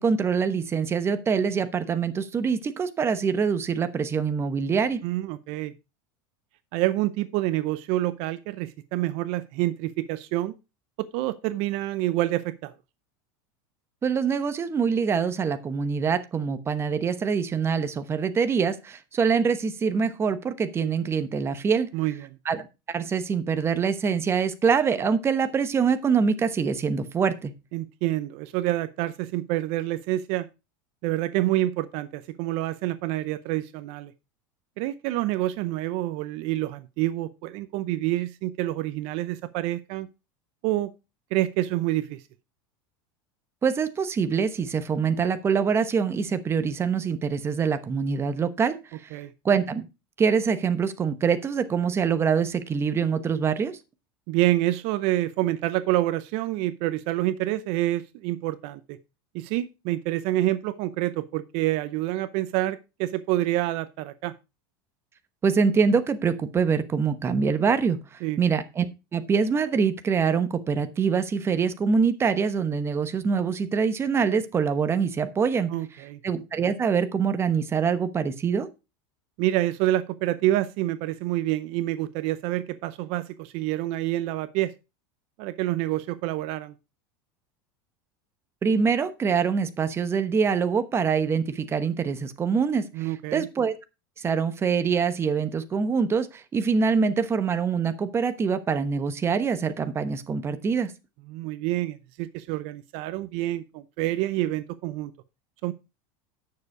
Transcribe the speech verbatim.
controla licencias de hoteles y apartamentos turísticos para así reducir la presión inmobiliaria. Mm, ok. ¿Hay algún tipo de negocio local que resista mejor la gentrificación o todos terminan igual de afectados? Pues los negocios muy ligados a la comunidad, como panaderías tradicionales o ferreterías, suelen resistir mejor porque tienen clientela fiel. Muy bien. Adaptarse sin perder la esencia es clave, aunque la presión económica sigue siendo fuerte. Entiendo. Eso de adaptarse sin perder la esencia, de verdad que es muy importante, así como lo hacen las panaderías tradicionales. ¿Crees que los negocios nuevos o l- y los antiguos pueden convivir sin que los originales desaparezcan? ¿O crees que eso es muy difícil? Pues es posible si se fomenta la colaboración y se priorizan los intereses de la comunidad local. Ok. Cuéntame, ¿quieres ejemplos concretos de cómo se ha logrado ese equilibrio en otros barrios? Bien, eso de fomentar la colaboración y priorizar los intereses es importante. Y sí, me interesan ejemplos concretos porque ayudan a pensar qué se podría adaptar acá. Pues entiendo que preocupe ver cómo cambia el barrio. Sí, Mira, en Papiés Madrid crearon cooperativas y ferias comunitarias donde negocios nuevos y tradicionales colaboran y se apoyan. ok. ¿Te gustaría saber cómo organizar algo parecido? Mira, eso de las cooperativas sí me parece muy bien y me gustaría saber qué pasos básicos siguieron ahí en Lavapiés para que los negocios colaboraran. Primero, crearon espacios del diálogo para identificar intereses comunes. Mm, ok, Después, organizaron ferias y eventos conjuntos y finalmente formaron una cooperativa para negociar y hacer campañas compartidas. muy bien, es decir, que se organizaron bien con ferias y eventos conjuntos. Son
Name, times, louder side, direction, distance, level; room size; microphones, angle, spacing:
voice 1, 0.0-5.0 14.0-21.9 22.4-27.5 43.6-48.8 49.4-49.9 50.2-53.8 65.4-75.7 76.2-78.7 88.6-93.7 94.2-100.9, right 6 dB, 20° right, 1.0 m, -24 dB
voice 2, 5.0-5.7 6.7-10.5 11.1-12.7 21.9-22.4 27.7-30.5 31.0-34.1 34.8-40.1 40.6-40.9 41.3-42.2 49.1-49.3 54.3-59.0 59.3-64.3 68.2-68.4 75.7-76.2 79.4-84.7 85.4-86.7 92.9-93.5 101.3-105.1 105.6-105.7, right 15 dB, 55° right, 0.7 m, -27 dB
9.5 x 6.9 x 4.8 m
supercardioid pair, 135°, 12 cm